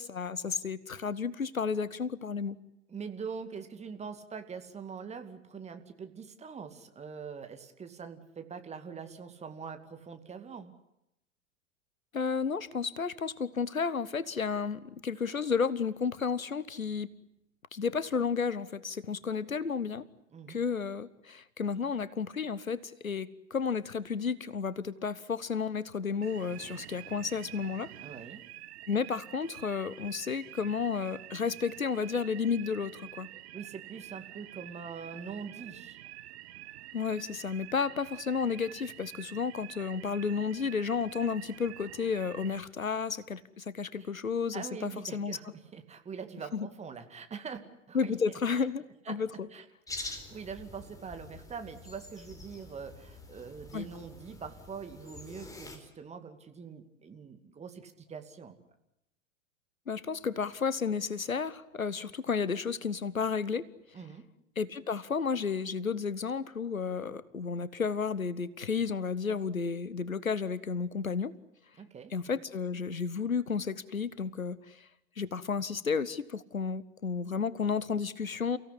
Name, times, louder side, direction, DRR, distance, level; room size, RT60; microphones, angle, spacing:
voice 1, 0.0-2.6 12.1-17.1 17.7-20.0 20.5-27.9 28.9-33.3 36.9-45.4 46.5-46.7 47.9-49.5 53.7-53.9 59.9-63.7 64.6-71.3 72.1-74.9 75.2-78.6, left 5 dB, 80° left, 18 dB, 1.2 m, -32 dB
voice 2, 2.9-10.7 20.3-20.6 28.0-28.5 33.5-36.0 44.0-44.1 44.5-48.2 48.6-48.7 49.0-49.7 49.9-58.6 63.9-64.2 71.8-72.4, right 6 dB, 15° right, 8 dB, 2.4 m, -43 dB
sound 1, 26.2-42.6, right 14 dB, 50° right, 1.3 m, -48 dB
sound 2, 49.9-55.8, left 2 dB, 10° left, 4.2 m, -46 dB
30.0 x 16.5 x 10.0 m, 0.86 s
figure-of-eight pair, 95°, 40 cm